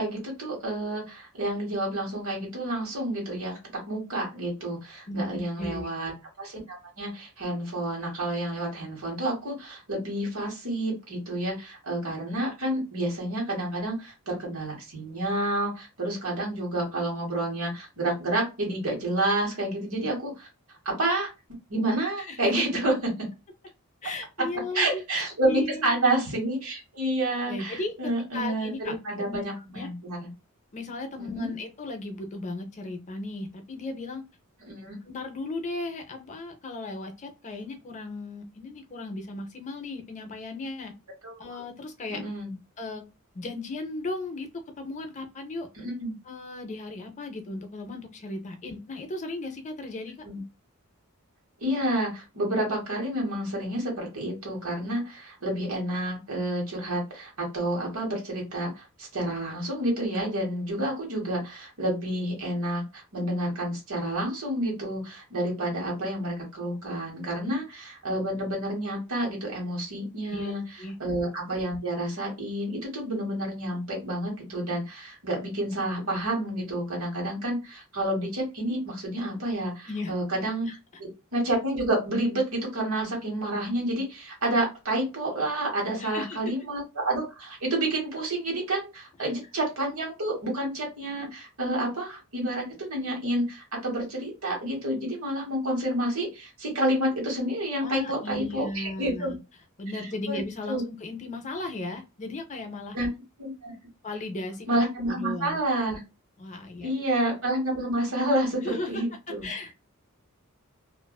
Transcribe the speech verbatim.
Kayak gitu tuh, eee, yang dijawab langsung kayak gitu, langsung gitu ya, tatap muka gitu, nggak Mmm, yang oke. lewat, apa sih namanya, handphone. Nah, kalau yang lewat handphone tuh aku lebih fasih gitu ya, eee, karena kan biasanya kadang-kadang terkendala sinyal, terus kadang juga kalau ngobrolnya gerak-gerak jadi nggak jelas kayak gitu. Jadi aku, "Apa? Gimana?" Kayak gitu. Iya lagi, Lebih ke iya. sana sih, iya, Oke, jadi ketika heeh, gini Kak, daripada ketika banyak misalnya komentar. misalnya temen Mhm? itu lagi butuh banget cerita nih, tapi dia bilang, Mhm. "Entar dulu deh, apa, kalau lewat chat kayaknya kurang ini nih, kurang bisa maksimal nih penyampaiannya." Eee, Betul, terus kayak, mhm. eee, "Janjian dong gitu, ketemuan kapan yuk, Mhm. eee, di hari apa gitu untuk ketemuan untuk ceritain." Nah, itu sering nggak sih Kak, terjadi Kak? Mhm. Iya, beberapa kali memang seringnya seperti itu, karena lebih enak, eee, curhat atau apa, bercerita secara langsung gitu ya, dan juga aku juga lebih enak mendengarkan secara langsung gitu, daripada apa yang mereka keluhkan. Karena, eee, bener-bener nyata gitu emosinya, Iya sih. eee, apa yang dia rasain, itu tuh bener-bener nyampe banget gitu dan nggak bikin salah paham gitu. Kadang-kadang kan kalau di chat, "Ini maksudnya apa ya?" Iya. Eee, kadang i nge-chat-nya juga belibet gitu karena saking marahnya, jadi ada typo lah, ada salah kalimat lah, aduh itu bikin pusing. Jadi kan, eee, je chat panjang tuh bukan chat-nya, eee, apa, ibaratnya tuh nanyain atau bercerita gitu, jadi malah mengkonfirmasi si kalimat itu sendiri yang Ah, typo-typo, iya, kayak gitu. bener, jadi nggak bisa Betul. langsung ke inti masalah ya, jadinya kayak malah Nah, iya. validasi Malah kata-kata nambah doang. masalah. Wah, iya. Iya, malah nambah masalah seperti itu.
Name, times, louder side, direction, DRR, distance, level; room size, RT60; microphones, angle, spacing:
voice 1, 0.0-3.6 3.9-6.1 6.4-6.6 7.0-20.5 20.8-21.3 21.7-22.9 24.7-30.3 31.2-31.5 34.6-35.0 41.2-41.4 42.1-42.5 45.8-46.1 50.2-50.4 51.6-80.7 81.0-99.3 100.3-100.8 102.9-103.1 103.4-103.7 104.7-106.0 106.8-109.5, right 1 dB, 70° right, -1 dB, 1.4 m, -29 dB
voice 2, 5.1-5.9 22.2-22.6 24.0-26.0 27.2-29.0 29.2-29.9 30.7-34.2 35.0-40.9 41.4-42.2 42.8-43.0 43.3-44.5 44.8-45.7 46.3-50.3 70.3-71.0 79.9-80.1 80.7-80.8 86.0-86.4 89.2-89.3 97.8-99.4 99.8-103.0 104.0-104.8 105.1-105.6 106.4-106.9 108.6-109.0 109.4-109.7, left 2 dB, 35° left, 5 dB, 0.5 m, -36 dB
2.5 x 2.3 x 2.2 m, 0.27 s
head